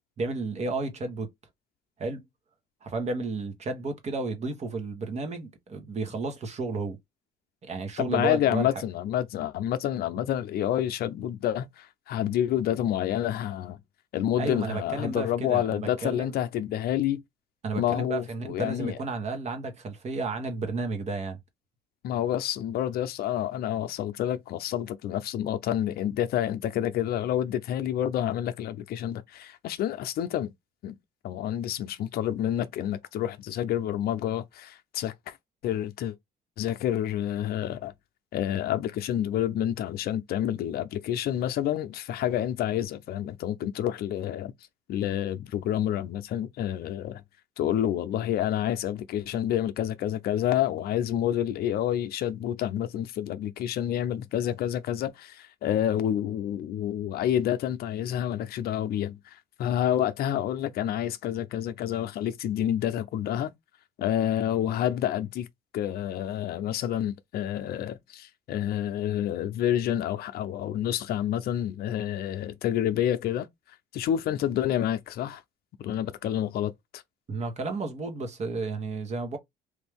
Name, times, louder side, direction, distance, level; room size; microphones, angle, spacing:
voice 1, 0.2-1.3 2.0-2.2 2.8-7.0 7.6-8.7 14.4-16.3 17.6-21.4 77.3-79.4, right 3 dB, 40° right, 1.2 m, -32 dB
voice 2, 8.0-13.8 14.1-17.2 17.7-19.0 22.0-30.5 30.8-31.0 31.2-35.4 35.6-36.1 36.6-37.9 38.3-44.5 44.9-47.2 47.6-63.5 64.0-65.5 65.7-73.5 73.9-75.4 75.8-77.0, left 11 dB, 65° left, 0.6 m, -28 dB
3.3 x 2.6 x 3.5 m
cardioid pair, 110°, 17 cm